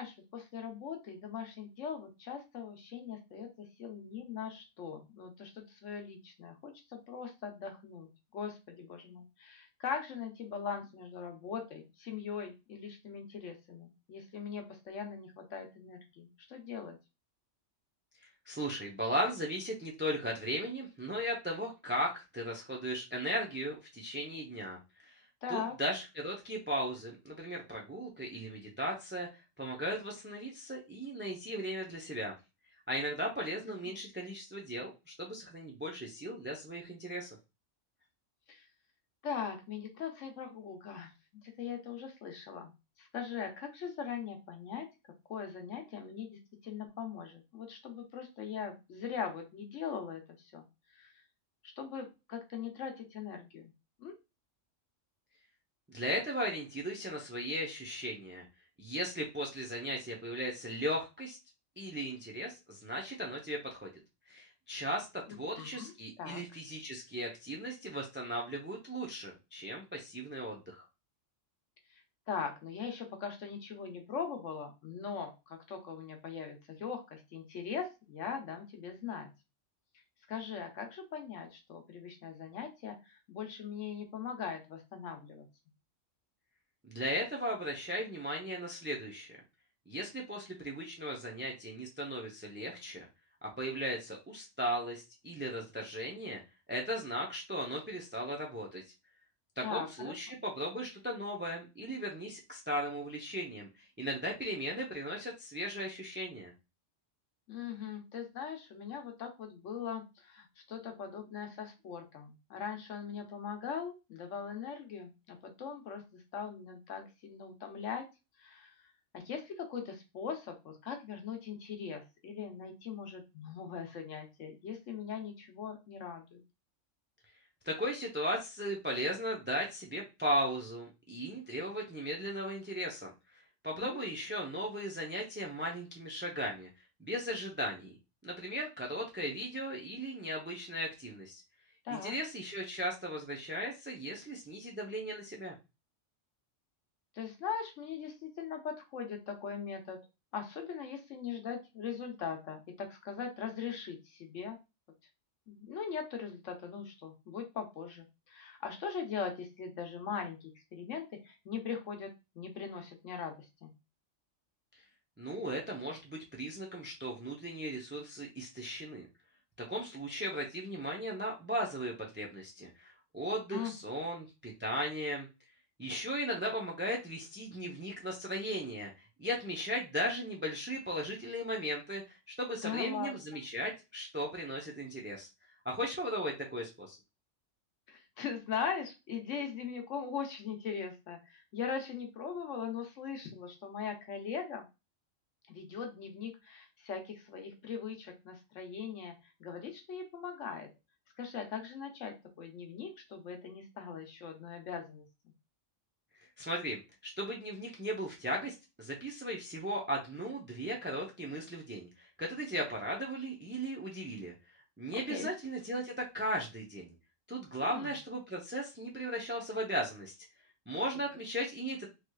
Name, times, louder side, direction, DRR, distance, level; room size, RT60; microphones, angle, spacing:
voice 1, 0.0-17.0 25.4-25.8 38.5-38.7 39.2-41.1 41.4-42.7 43.0-44.9 45.3-50.2 50.5-50.7 50.9-51.2 51.8-53.7 54.0-54.1 65.3-65.9 66.2-66.4 72.3-79.3 80.3-85.4 99.6-100.1 107.5-118.1 118.4-118.7 119.1-126.4 133.8-134.0 141.8-142.1 147.1-150.0 150.3-154.6 155.5-163.7 173.5-173.7 182.6-183.2 187.9-194.7 195.5-200.7 201.2-205.1 214.9-215.3 217.6-217.9, left 7 dB, 80° left, 4 dB, 1.1 m, -41 dB
voice 2, 18.5-25.1 25.5-29.3 29.6-32.3 32.9-37.4 55.9-58.5 58.8-61.4 61.8-63.9 64.3-70.8 86.8-89.4 89.9-93.1 93.4-96.4 96.7-98.8 99.6-103.7 104.0-106.5 127.7-136.7 137.0-137.9 138.2-141.4 141.9-145.5 165.2-169.1 169.6-175.3 175.8-185.3 185.6-187.0 206.4-214.3 214.8-216.9 217.3-220.1 220.7-221.9, equal, 15° right, 0 dB, 0.3 m, -37 dB
3.2 x 2.8 x 2.3 m, 0.25 s
omnidirectional pair, 1.3 m